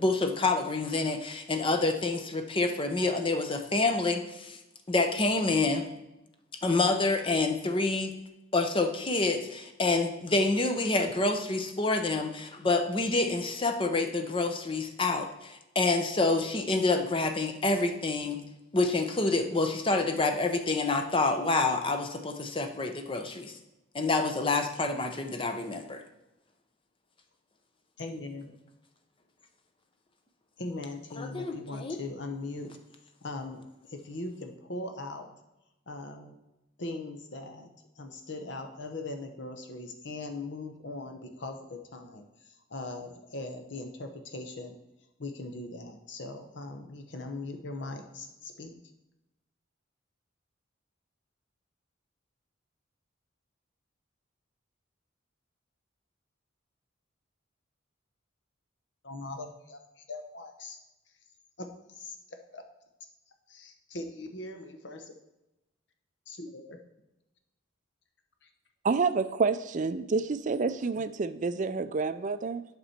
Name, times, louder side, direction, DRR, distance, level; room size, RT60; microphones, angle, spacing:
voice 1, 0.0-4.6 4.9-5.8 6.6-8.1 8.5-18.4 18.7-23.5 23.9-26.0 31.2-32.0, left 3 dB, 25° left, 6 dB, 0.7 m, -27 dB
voice 2, 28.0-28.6 30.6-32.7 33.2-35.3 35.9-36.3 36.8-37.7 38.0-44.8 45.2-48.7 59.0-60.8 61.6-62.6 63.5-65.1 66.3-66.8 68.4-68.5, left 2 dB, 60° left, 5 dB, 0.9 m, -40 dB
voice 3, 68.8-72.6, right 4 dB, 40° right, 12 dB, 0.4 m, -28 dB
8.2 x 6.1 x 4.3 m, 0.96 s
head